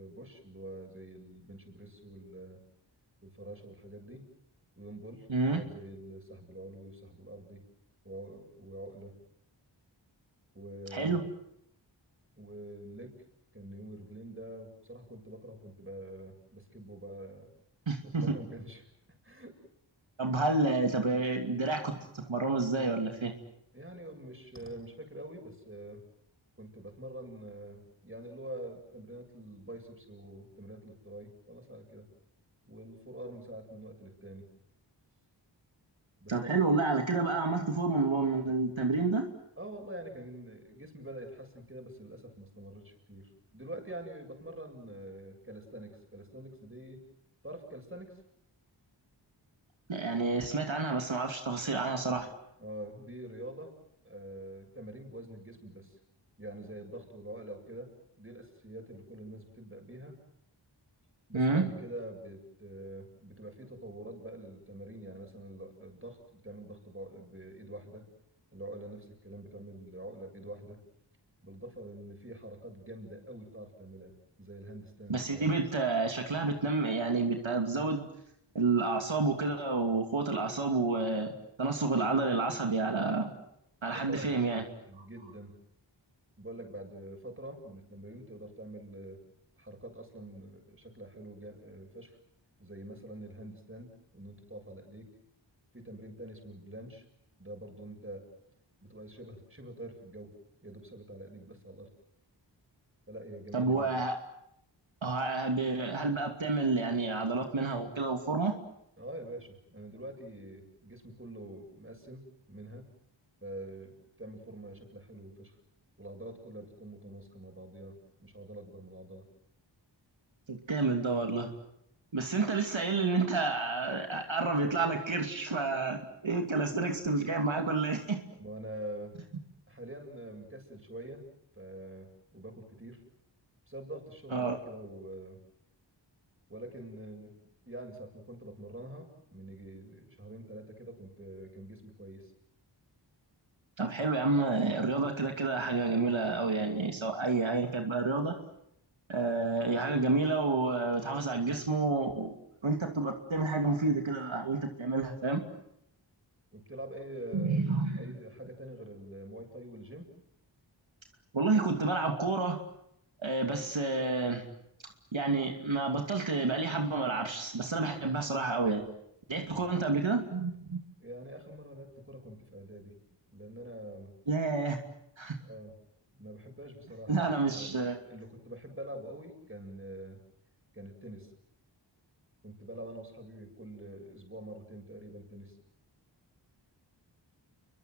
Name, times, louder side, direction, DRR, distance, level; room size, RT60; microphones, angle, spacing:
voice 1, 0.0-2.6 3.2-4.2 4.8-7.6 8.0-9.1 10.5-11.2 12.4-13.1 13.5-17.5 18.2-18.9 19.2-19.5 23.7-26.0 26.6-32.1 32.6-34.5 36.2-36.6 39.6-47.0 47.4-48.1 52.6-53.7 54.0-56.0 56.4-57.9 58.2-60.1 61.3-68.0 68.5-70.8 71.4-74.1 74.4-75.5 83.9-84.3 84.5-85.5 86.4-89.2 89.6-92.1 92.6-95.1 95.7-97.0 97.4-98.2 98.8-100.3 100.6-101.9 103.1-103.9 109.0-112.2 112.5-112.8 113.4-115.5 116.0-119.2 128.4-129.1 129.7-131.2 131.6-133.0 133.7-135.4 136.5-137.3 137.7-142.3 156.5-157.6 158.0-160.1 169.4-169.7 171.0-172.9 173.3-174.3 175.4-175.7 176.1-180.2 180.7-181.3 182.4-185.6, right 1 dB, 25° right, 5 dB, 7.6 m, -45 dB
voice 2, 5.3-5.6 10.9-11.2 17.9-18.3 20.2-23.3 36.3-39.3 49.9-52.3 61.3-61.7 75.1-78.1 78.5-83.3 83.8-84.6 103.5-104.2 105.0-108.6 120.5-121.5 122.1-128.2 134.3-134.5 143.8-148.4 149.1-152.3 152.6-155.4 157.3-158.1 161.3-162.6 163.2-164.5 165.1-168.8 169.3-170.8 174.3-174.8 175.2-175.4 177.1-178.0, right 3 dB, 80° right, 3 dB, 2.8 m, -29 dB
30.0 x 24.0 x 7.9 m, 0.77 s
wide cardioid pair, 50°, 46 cm